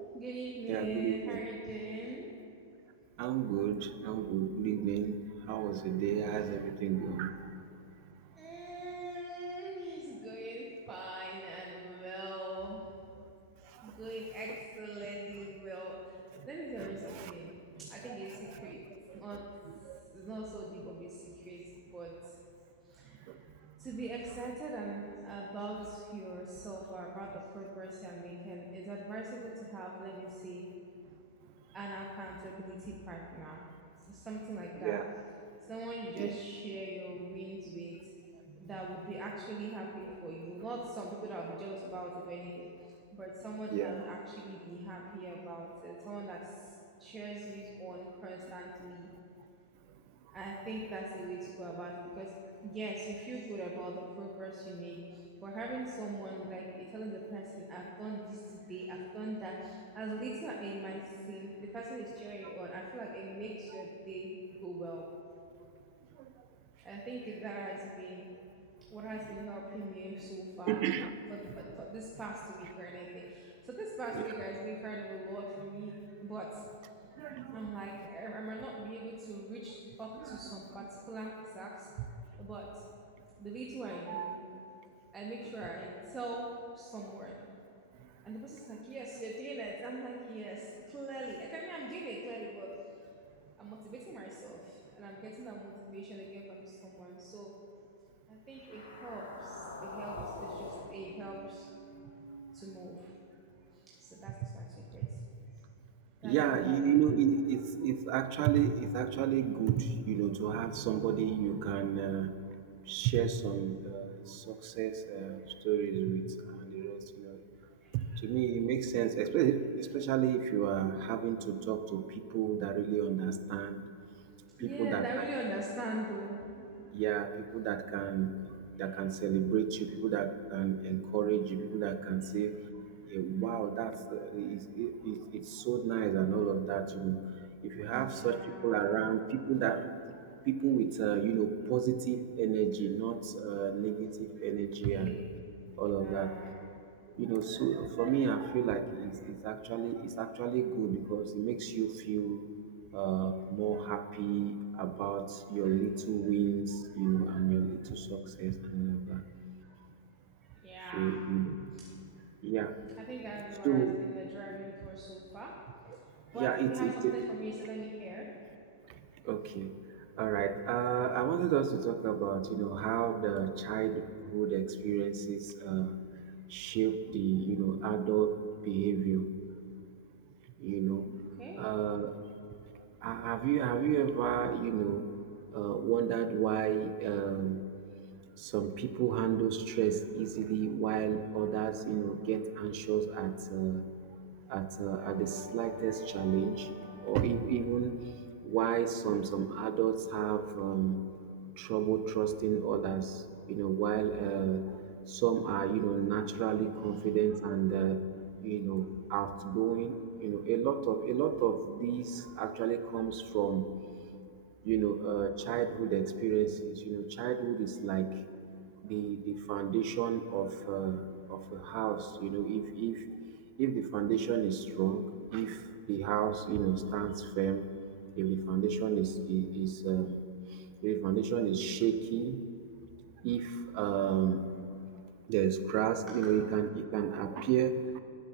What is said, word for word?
Good Yeah, good evening. How are evening. you doing? I'm good. I'm good. Good evening. How was your day? How's everything going? Mm, it's going fine and well. Going excellently well. Let me tell you something. I think a secret. Not it's not so deep of a secret, but to be excited and about yourself or about the progress you're making, it's advisable to have, let me say, an accountability partner, something like that. Yeah. Someone you just Yeah. share your wins with that would be actually happy for you. Not some people that will be jealous about it or anything, but someone that would Yeah. actually be happy about it. Someone that s- cheers you on constantly. I think that's the way to go about it because yes, you feel good about the progress you made, but having someone like you're telling the person, "I've done this today, I've done that," as little it might seem, the person is cheering you on. I feel like it makes your day go well. I think that has been what has been helping me so far for the for, for this past week or anything. So this past week has been kind of a lot for me, but I'm like, I I might not be able to reach up to some particular task, but the little I do, I make sure I tell someone. And the person's like, yes, you're doing it. I'm like, yes, clearly. Like, I mean, I'm doing it clearly, but I'm motivating myself and I'm getting that motivation again from someone. So I think it helps. It helps. It's just, it helps to move. So that's just my secret. That's Yeah, you, you know, it, it's it's actually it's actually good, you know, to have somebody you can uh, share some uh, success uh, stories with and the rest. You know, to me, it makes sense, especially especially if you are having to talk to people that really understand, people Yeah, that that really can understand though. yeah, people that can that can celebrate you, people that can encourage you, people that can say, eh, "Wow, that's uh, it's, it's, it's so nice," and all of that. You know, if you have such people Yeah. around, people that people with uh, you know positive energy, not uh, negative energy, and all of that. Yeah. You know, so for me, I feel like it's, it's actually it's actually good because it makes you feel uh, more happy about your little wins, you know, and your little success and all of that. So Yeah. yeah, I think that's what has been the so driving force so far. But yeah, if you it's have it's something for me, so let me hear. okay. All right. Uh, I wanted us to talk about you know how the childhood experiences uh, shape the you know adult behavior. You know, Okay. uh, ha- have you have you ever you know uh, wondered why um, some people handle stress easily while others you know get anxious at uh, at uh, at the slightest challenge, or e- even why some some adults have um, trouble trusting others, you know, while uh, some are you know naturally confident and uh, you know outgoing. You know, a lot of a lot of these actually comes from you know uh, childhood experiences. You know, childhood is like the the foundation of uh, of a house. You know, if if if the foundation is strong, if the house you know stands firm, if the foundation is is, is um, if the foundation is shaky, if um, there's grass, you know, it can it can appear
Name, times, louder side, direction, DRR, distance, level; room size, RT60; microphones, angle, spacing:
voice 1, 0.1-2.3 8.3-12.9 13.8-16.2 16.5-17.5 17.8-18.8 19.1-19.4 20.1-22.4 22.8-30.6 31.7-33.7 34.1-35.0 35.7-38.0 38.5-49.1 50.3-52.3 52.6-65.1 66.8-68.3 68.9-70.9 71.2-76.6 77.1-77.2 77.5-81.9 82.4-82.8 83.4-84.4 85.1-87.4 88.2-93.1 93.6-97.5 98.3-101.7 102.5-103.1 103.7-105.2 106.2-107.0 115.4-115.5 117.8-118.2 124.6-126.9 128.8-128.9 132.2-132.3 133.1-133.2 134.2-134.3 137.8-139.1 144.4-144.5 144.8-145.1 146.0-146.6 155.6-155.8 158.3-158.4 159.6-159.7 160.5-161.2 162.1-162.3 163.0-165.6 165.8-166.0 166.3-168.3 181.1-181.7 236.1-236.3, right 2 dB, 15° right, -3 dB, 1.4 m, -42 dB
voice 2, 0.7-1.4 3.2-5.2 5.5-7.4 16.8-17.3 18.6-18.7 19.8-20.0 34.8-35.0 36.2-36.4 43.7-44.0 70.7-71.1 74.1-74.3 77.2-77.7 80.3-80.4 84.1-84.4 106.2-112.3 112.9-115.4 115.6-116.2 116.6-117.4 117.9-122.0 122.3-123.8 124.6-125.1 126.9-128.3 128.8-132.6 133.1-137.2 137.6-139.9 140.5-145.2 145.8-146.3 147.2-152.4 152.9-159.2 160.9-161.6 162.4-162.7 163.6-164.0 166.3-167.1 169.2-169.7 170.2-175.9 176.5-178.4 178.7-179.3 180.6-181.0 181.6-182.1 183.0-185.0 185.5-187.6 188.4-193.9 194.5-196.7 197.0-197.9 198.4-201.0 201.6-203.2 203.5-204.6 205.1-208.0 208.4-213.7 214.6-218.1 218.8-221.0 221.3-223.0 223.6-225.1 225.3-225.6 225.9-227.7 228.2-230.2 230.8-232.4 233.2-234.5 235.3-237.8, right 9 dB, 45° right, 10 dB, 0.6 m, -32 dB
sound 1, 98.5-102.9, left 2 dB, 70° left, 1.4 m, -46 dB
sound 2, 194.9-198.6, left 3 dB, 30° left, 2.7 m, -48 dB
19.0 x 7.1 x 2.8 m, 2.6 s
figure-of-eight pair, 100°, 0 cm